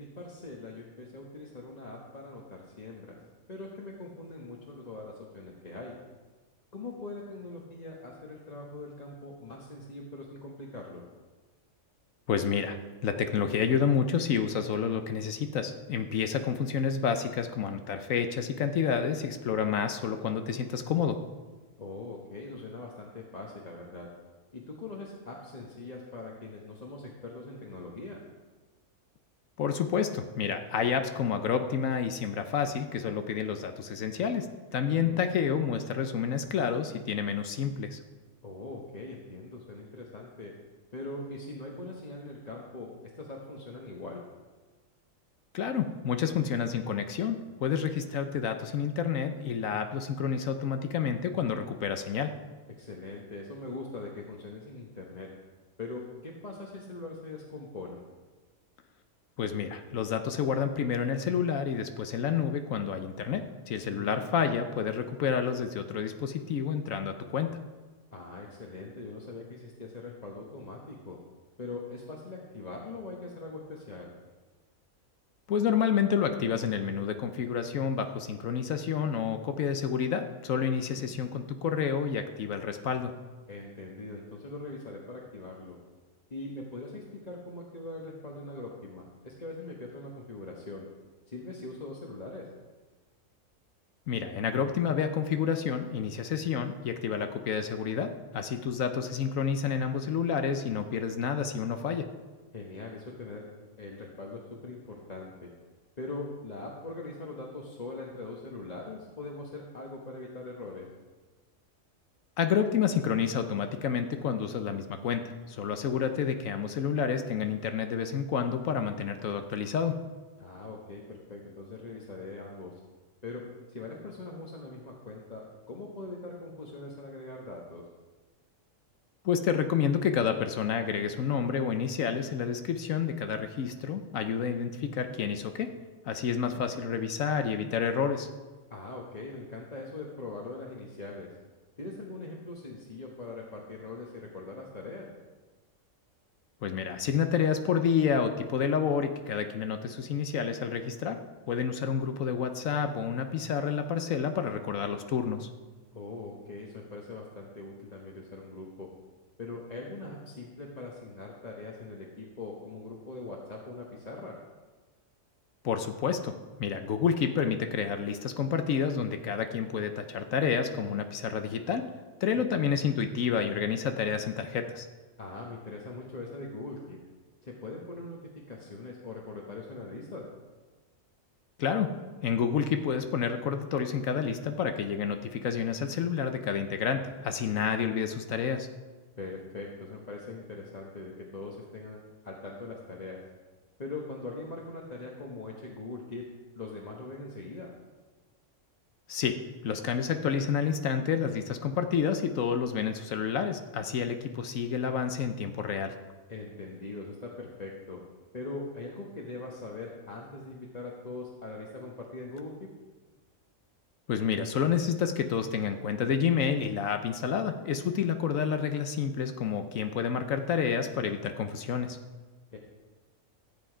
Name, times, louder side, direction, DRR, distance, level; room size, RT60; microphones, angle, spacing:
voice 1, 0.0-3.2 3.5-5.9 6.7-11.0 21.8-24.1 24.5-28.2 35.0-35.3 38.4-40.5 40.9-44.2 52.8-55.3 55.8-58.0 63.9-64.3 68.1-71.2 71.6-74.1 80.9-81.1 83.5-85.8 86.3-90.9 91.3-92.4 102.5-103.5 103.8-105.5 106.0-110.9 120.4-122.7 123.2-127.8 136.3-136.6 138.7-141.3 141.8-145.1 155.9-158.9 159.4-164.3 172.5-172.7 175.2-177.0 177.4-180.2 189.2-193.2 193.8-196.2 196.5-197.7 206.3-208.0 208.3-212.7 222.5-222.6, left 3 dB, 30° left, -2 dB, 1.2 m, -41 dB
voice 2, 12.3-12.8 13.0-21.2 29.6-38.0 45.5-52.3 59.4-67.6 75.5-83.1 94.1-102.1 112.4-120.0 129.2-135.7 136.1-138.3 146.6-151.2 151.5-155.5 165.6-171.9 172.2-174.8 181.6-181.9 182.2-188.7 199.1-205.9 214.1-222.0, left 7 dB, 75° left, 7 dB, 1.1 m, -29 dB
14.0 x 7.7 x 5.0 m, 1.3 s
omnidirectional pair, 1.4 m